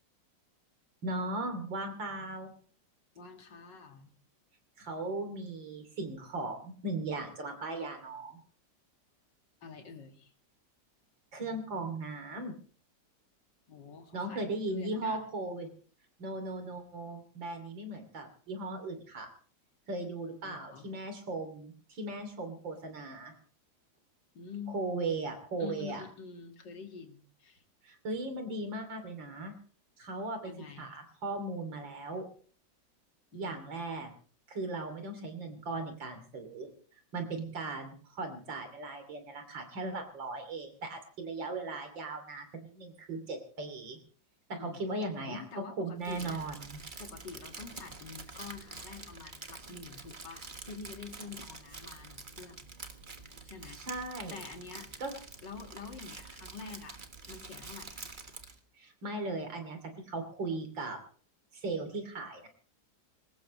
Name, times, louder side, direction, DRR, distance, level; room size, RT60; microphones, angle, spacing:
voice 1, 1.0-2.5 4.8-8.4 11.3-12.6 14.1-15.7 16.2-19.3 19.9-23.3 24.7-26.0 27.8-29.5 30.0-30.5 30.8-32.3 33.3-34.1 34.5-36.7 37.1-44.0 44.5-45.4 45.8-46.8 53.7-54.4 55.0-55.1 58.8-59.8 60.1-61.0 61.5-62.5, right 2 dB, 90° right, 6 dB, 3.6 m, -37 dB
voice 2, 3.2-4.1 9.6-10.3 13.7-15.3 20.4-20.9 24.3-24.8 25.6-27.6 30.4-31.0 33.3-33.7 44.5-44.8 45.2-46.6 47.0-52.7 53.4-53.8 54.3-54.9 55.4-57.0 57.3-58.1, left 5 dB, 70° left, 5 dB, 2.7 m, -47 dB
Crumpling crinkling, 46.0-58.6, right 4 dB, 30° right, 1.4 m, -47 dB
21.5 x 18.5 x 3.2 m, 0.43 s
omnidirectional pair, 2.0 m